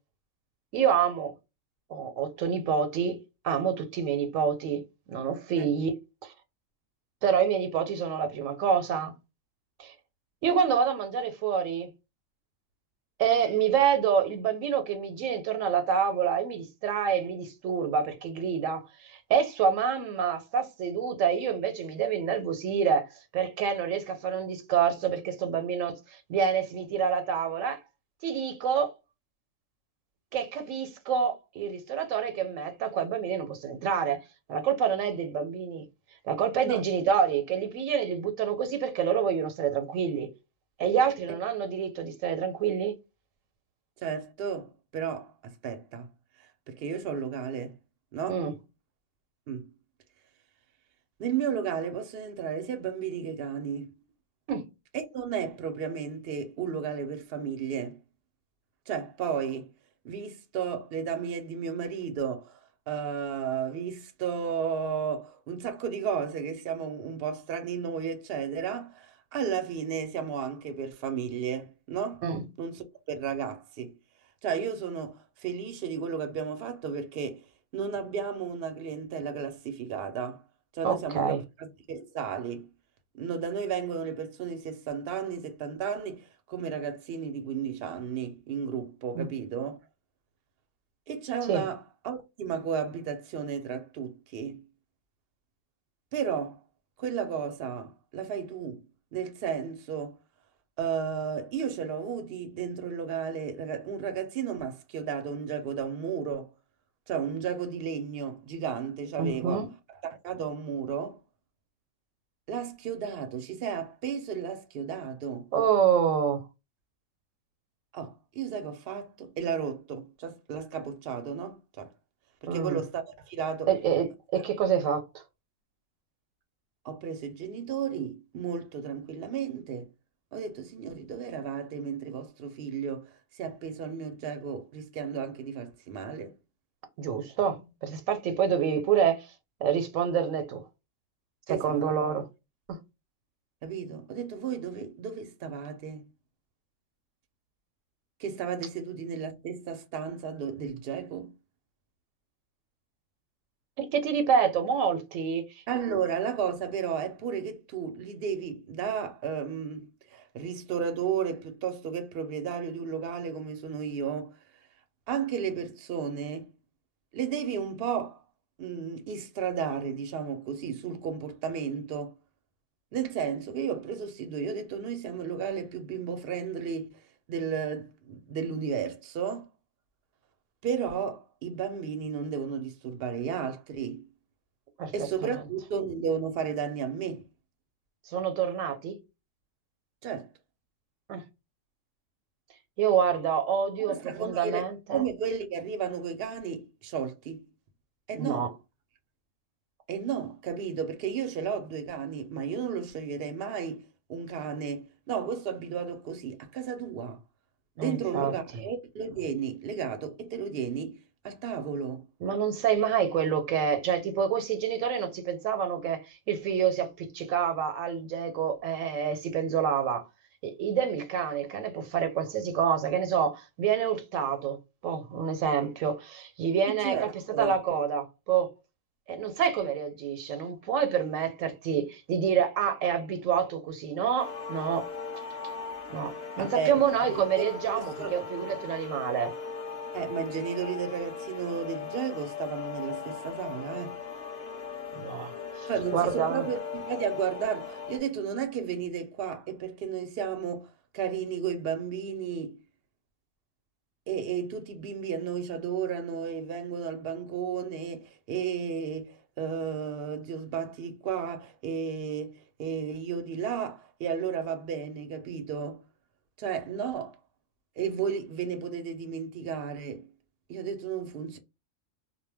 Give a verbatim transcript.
Io amo, ho otto nipoti, amo tutti i miei nipoti, non ho figli, però i miei nipoti sono la prima cosa. Io quando vado a mangiare fuori e mi vedo il bambino che mi gira intorno alla tavola e mi distrae, mi disturba perché grida, e sua mamma sta seduta e io invece mi devo innervosire perché non riesco a fare un discorso, perché sto bambino viene e si mi tira alla tavola, ti dico che capisco il ristoratore che metta qua i bambini non possono entrare. Ma la colpa non è dei bambini, la colpa è dei No, genitori che li pigliano e li buttano così perché loro vogliono stare tranquilli. E gli altri non hanno diritto di stare tranquilli? certo, però aspetta, perché io ho un locale, no? Mm. Mm. Nel mio locale possono entrare sia bambini che cani Mm. e non è propriamente un locale per famiglie. Cioè, poi, visto l'età mia e di mio marito, eh, visto un sacco di cose che siamo un un po' strani noi, eccetera, alla fine siamo anche per famiglie, no? Mm. Non solo per ragazzi. Cioè, io sono felice di quello che abbiamo fatto perché non abbiamo una clientela classificata. Cioè, noi Ok. siamo proprio trasversali. No, da noi vengono le persone di sessanta anni, settanta anni come ragazzini di quindici anni in gruppo, Mm. capito? E c'è Sì. una ottima coabitazione tra tutti. Però quella cosa la fai tu, nel senso, eh, io ce l'ho avuti dentro il locale, raga- un ragazzino mi ha schiodato un giaco da un muro, cioè un giaco di legno gigante Mhm. c'avevo attaccato a un muro, l'ha schiodato, ci si è appeso e l'ha schiodato. Oh. Oh, io sai che ho fatto? E l'ha rotto, cioè l'ha scapocciato, no? Cioè, perché quello Mm. stava E, infilato. e- e che cosa hai fatto? Ho preso i genitori molto tranquillamente. Ho detto, signori, dove eravate mentre vostro figlio si è appeso al mio giaco rischiando anche di farsi male? Giusto, per sparti poi dovevi pure eh, risponderne tu, secondo Esatto, loro. capito? Ho detto, voi dove, dove stavate? Che stavate seduti nella stessa stanza do- del geco? Perché ti ripeto, molti. Allora, la cosa però è pure che tu li devi da ehm, ristoratore piuttosto che proprietario di un locale come sono io, anche le persone le devi un po' mh, istradare, diciamo così, sul comportamento. Nel senso che io ho preso sti due, io ho detto noi siamo il locale più bimbo friendly del- dell'universo, però i bambini non devono disturbare gli altri e Perfettamente. soprattutto non devono fare danni a me. Sono tornati? Certo, Eh. Io guarda, odio basta come, come profondamente. quelli che arrivano coi cani sciolti. E no, No, e no, capito? Perché io ce l'ho due cani, ma io non lo sceglierei mai un cane. No, questo è abituato così, a casa tua, eh, dentro un infatti. locale, lo tieni legato e te lo tieni al tavolo. Ma non sai mai quello che, cioè, tipo, questi genitori non si pensavano che il figlio si appiccicava al geco e si penzolava. I- Idem il cane, il cane può fare qualsiasi cosa, che ne so, viene urtato, boh, un esempio, gli Sì, viene calpestata la certo. coda, boh, e non sai come reagisce, non puoi permetterti di dire, ah, è abituato così, no, no, no, non Vabbè, sappiamo noi come reagiamo, questo- figurati un animale. eh, ma i genitori del ragazzino del Geco stavano nella stessa sala, eh. Boh. Cioè, non si sono Guarda. proprio fermati a guardarlo. Io ho detto, non è che venite qua e perché noi siamo carini con i bambini e, e tutti i bimbi a noi ci adorano e vengono al bancone e eh, Dio sbatti di qua e, e io di là e allora va bene, capito? Cioè, no, e voi ve ne potete dimenticare. Io ho detto non funziona.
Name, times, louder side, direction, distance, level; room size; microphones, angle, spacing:
voice 1, 0.7-1.3 1.9-3.2 3.4-4.8 5.1-5.9 6.2-6.3 7.2-9.1 9.8-9.9 10.4-11.9 13.2-23.1 23.3-27.8 28.2-28.9 30.3-34.2 34.5-35.8 36.3-40.3 40.8-42.9 48.3-48.5 54.5-54.7 72.2-72.4 80.8-81.4 89.1-89.3 91.5-91.6 109.2-109.7 115.5-116.4 122.5-122.8 123.7-125.0 137.0-139.3 139.6-140.6 141.5-142.3 142.7-142.8 153.8-155.5 184.8-184.9 185.2-185.3 188.1-189.0 191.1-191.2 192.8-195.0 198.2-198.5 207.8-208.6 212.2-216.0 216.3-220.0 220.4-224.6 224.8-227.1 227.4-228.5 229.1-234.9 235.9-239.3 245.0-246.5, right 7 dB, 80° right, 1.0 m, -27 dB
voice 2, 44.0-46.1 46.4-47.7 48.1-48.4 49.5-49.7 51.2-53.9 54.9-58.0 58.9-59.7 60.0-62.6 62.9-72.2 72.6-73.9 74.4-77.4 77.7-80.4 80.7-82.7 83.2-89.8 91.1-91.8 92.0-94.6 96.1-96.6 97.0-98.8 99.1-100.2 100.8-106.5 107.1-109.6 110.2-111.2 112.5-115.5 117.9-121.9 122.4-123.7 126.8-129.9 130.3-133.1 133.4-136.3 141.5-141.9 143.6-146.1 148.2-151.3 155.7-164.4 165.1-166.5 167.1-168.2 168.6-172.1 172.9-177.0 177.3-179.5 180.6-184.1 184.9-187.2 190.0-190.3 193.8-194.7 194.9-197.5 198.1-198.5 199.9-203.8 204.1-207.2 207.8-211.0 211.2-212.0 226.7-227.1 227.3-227.6 236.4-236.8 237.1-237.5 237.8-238.2 239.9-244.0 245.7-252.6 254.1-265.8 266.4-267.1 267.8-270.1 270.5-271.4, right 7 dB, 60° right, 0.7 m, -33 dB
sound 1, 234.2-248.0, left 6 dB, 45° left, 0.7 m, -39 dB
2.1 x 2.1 x 3.2 m
omnidirectional pair, 1.3 m